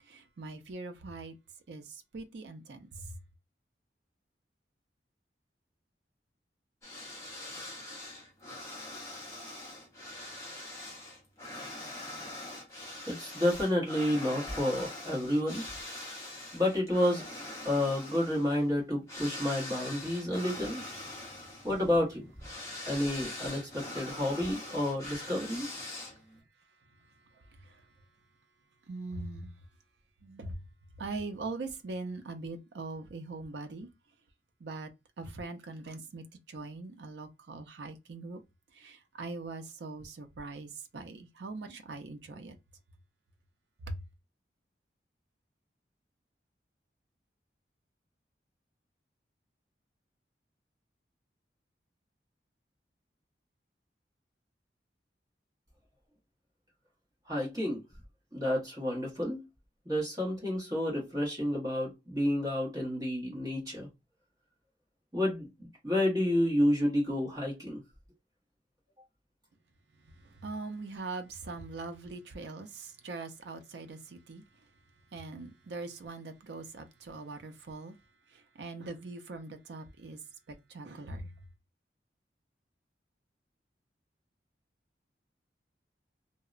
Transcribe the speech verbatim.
My fear of heights is pretty intense. It's definitely not for everyone, but it was a good reminder to push my boundaries a little. What about you? Any unexpected hobby or discoveries? Mm, I've always been a bit of a homebody, but a friend convinced me to join a local hiking group. I was so surprised by how much I enjoy it. Hiking. That's wonderful. There's something so refreshing about being out in the nature. What where do you usually go hiking? Um, we have some lovely trails just outside the city, and there's one that goes up to a waterfall, and the view from the top is spectacular.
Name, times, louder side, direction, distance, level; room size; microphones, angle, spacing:
voice 1, 0.1-1.3 1.7-2.9 27.6-27.8 28.9-29.6 30.2-30.6 31.0-33.9 34.6-34.9 35.2-38.4 38.7-42.6 43.9-44.0 70.2-74.4 75.1-78.0 78.3-80.2 80.5-81.3, right 3 dB, 75° right, 0.4 m, -42 dB
sound 1, 6.8-26.4, left 1 dB, 15° left, 0.7 m, -43 dB
voice 2, 13.1-15.7 16.5-17.2 17.6-20.8 21.6-22.3 22.9-25.8 57.3-57.8 58.3-59.4 59.8-63.9 65.1-67.8, left 1 dB, 20° right, 1.0 m, -30 dB
2.8 x 2.0 x 2.4 m
head